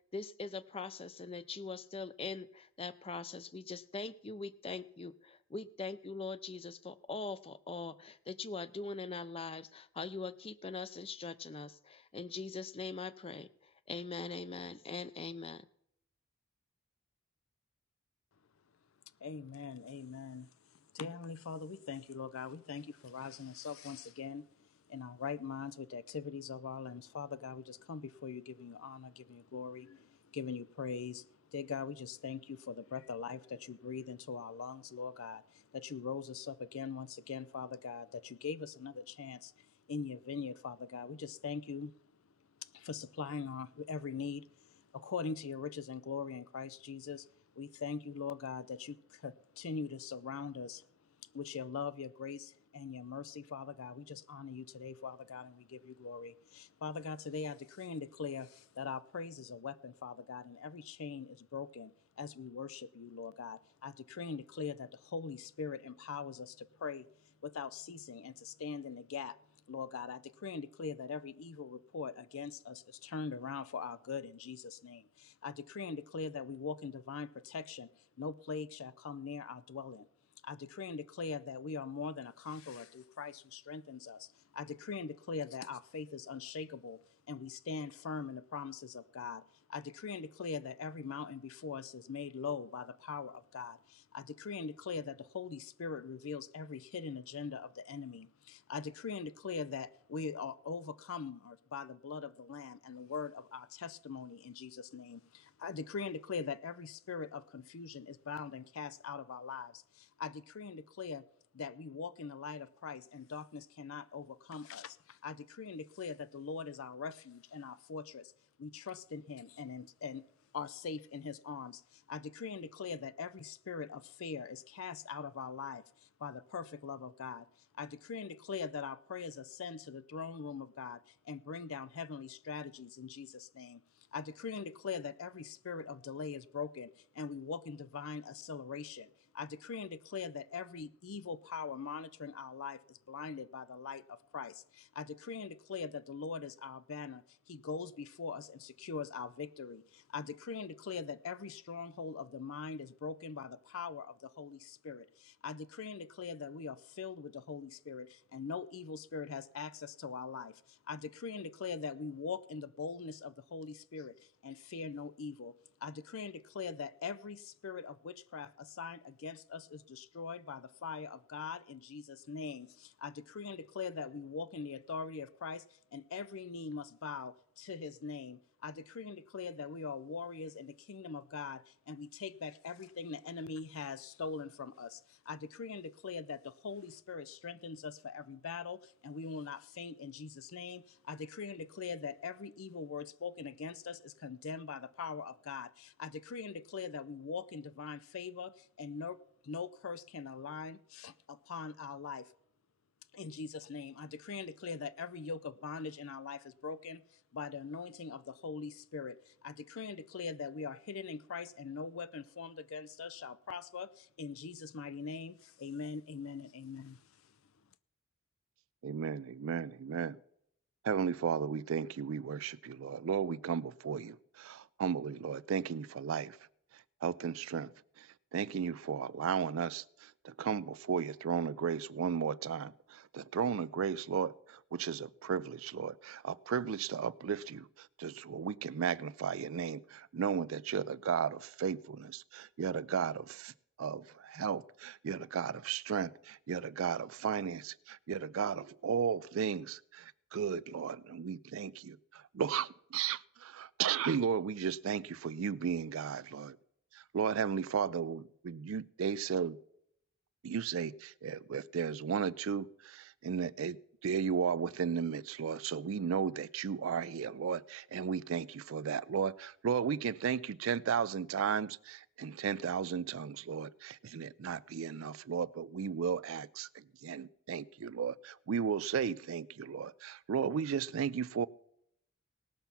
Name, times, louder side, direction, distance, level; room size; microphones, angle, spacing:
voice 1, 0.1-15.7, left 4 dB, 30° left, 0.5 m, -42 dB
voice 2, 19.2-20.5 20.9-42.0 42.6-47.3 47.5-50.8 51.2-67.1 67.4-69.4 69.7-77.9 78.2-80.1 80.4-87.0 87.3-89.4 89.7-111.2 111.5-118.3 118.6-120.3 120.5-125.8 126.2-127.5 127.8-133.8 134.1-175.6 175.9-199.2 199.4-202.3 203.1-207.0 207.3-217.3, left 5 dB, 90° left, 0.5 m, -42 dB
voice 3, 218.8-220.2 220.8-226.4 227.0-227.7 228.0-228.1 228.3-243.5 243.8-256.6 256.9-259.6 260.4-281.5, right 7 dB, 80° right, 0.4 m, -34 dB
18.0 x 6.9 x 5.9 m
head